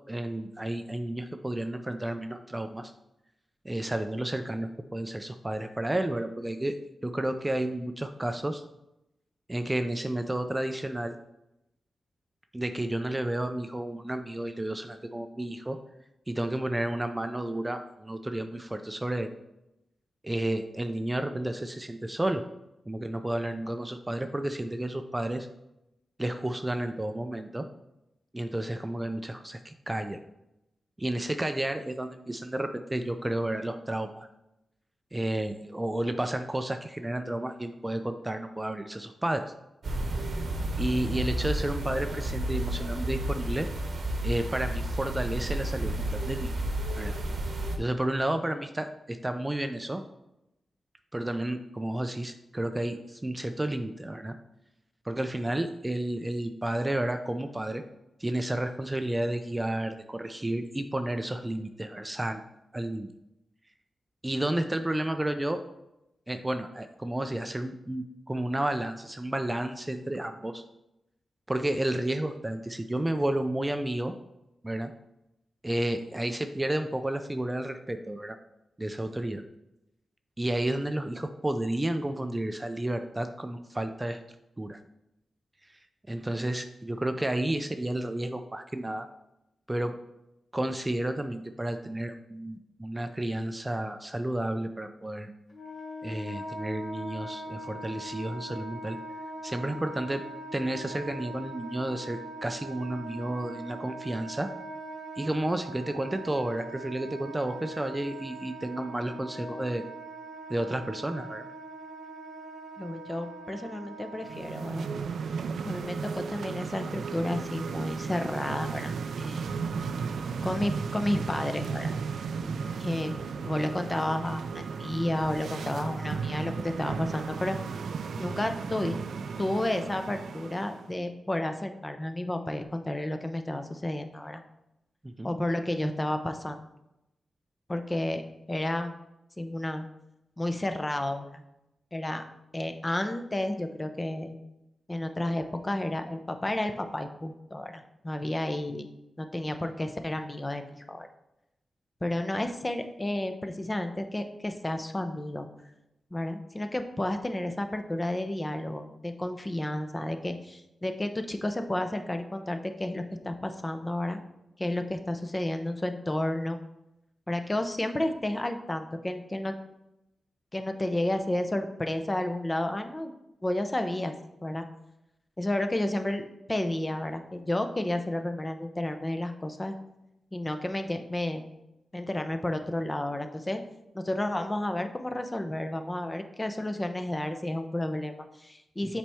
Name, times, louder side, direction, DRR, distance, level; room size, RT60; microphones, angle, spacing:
voice 1, 0.1-2.9 3.6-6.8 7.0-8.6 9.5-11.1 12.5-15.8 16.3-19.3 20.2-22.4 22.9-25.5 26.2-27.7 28.3-30.2 31.0-34.3 35.1-39.5 40.8-43.7 44.2-46.5 46.9-47.2 47.8-50.0 51.1-54.3 55.0-57.8 58.2-62.4 62.7-63.1 64.2-65.6 66.3-70.6 71.5-74.1 74.6-74.9 75.6-78.4 78.8-79.4 80.4-84.2 84.6-84.8 86.1-89.1 89.7-89.9 90.5-95.3 96.0-99.0 99.4-100.2 100.5-104.5 105.2-109.8 110.5-111.5 122.4-122.7 135.0-135.3, right 1 dB, 15° right, 7 dB, 0.4 m, -31 dB
sound 1, 39.8-47.8, right 1 dB, 65° right, 0.9 m, -31 dB
Wind instrument woodwind instrument, 95.5-115.0, right 2 dB, 50° left, 1.2 m, -42 dB
voice 2, 112.8-114.9 115.6-119.5 120.4-121.9 122.8-127.6 128.2-129.0 129.4-134.4 135.2-136.6 137.7-138.2 138.5-138.9 139.4-139.9 140.4-141.4 141.9-142.2 142.5-144.4 144.9-148.9 149.2-151.1 152.0-155.5 156.1-164.2 164.6-166.6 167.3-169.5 170.5-173.1 173.4-174.1 174.4-174.6 175.4-179.8 180.3-181.4 181.9-183.6 183.9-189.0, left 1 dB, 20° left, 7 dB, 0.6 m, -31 dB
sound 2, 114.2-130.9, right 5 dB, 85° right, 0.3 m, -35 dB
7.1 x 4.2 x 3.5 m, 0.88 s
cardioid pair, 75°, 0 cm